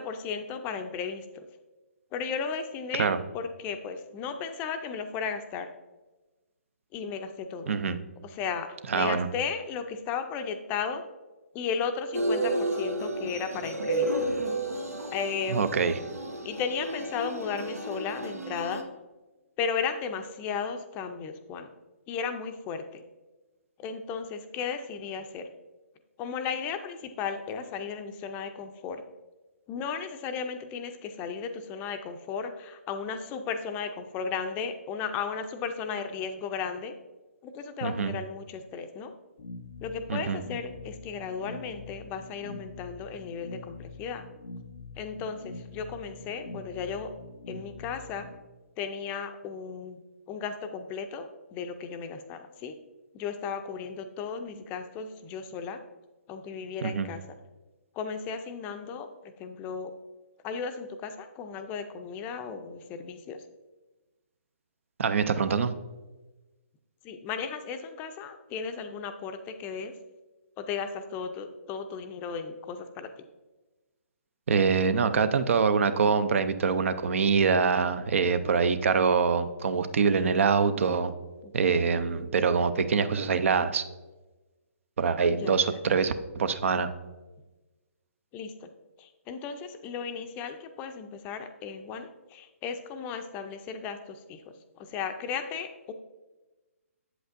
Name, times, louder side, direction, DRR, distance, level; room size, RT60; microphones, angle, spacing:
voice 1, 0.0-1.4 2.1-5.7 6.9-7.7 8.2-11.0 11.5-14.3 15.1-15.7 16.4-18.9 19.6-21.7 22.1-23.0 23.8-25.5 26.2-29.0 29.7-36.9 37.4-39.1 39.8-44.2 45.0-47.1 47.5-48.3 48.8-50.0 50.3-52.7 53.1-55.8 56.3-57.2 58.0-59.9 60.4-63.4 67.0-69.9 70.6-73.1 78.2-78.5 81.4-81.8 85.4-85.8 88.3-88.7 89.0-94.4 94.8-95.9, left 6 dB, 20° left, 8 dB, 0.5 m, -35 dB
voice 2, 7.7-8.0 8.9-9.3 15.5-16.0 37.8-38.1 40.1-40.4 56.8-57.1 65.0-65.7 74.5-81.1 81.5-83.8 85.0-86.9, right 5 dB, 60° right, 12 dB, 0.5 m, -24 dB
sound 1, 12.1-18.8, right 1 dB, 90° right, 1.0 m, -32 dB
sound 2, 39.4-48.4, left 3 dB, 75° left, 0.6 m, -44 dB
7.9 x 7.9 x 2.6 m, 1.2 s
figure-of-eight pair, 135°, 8 cm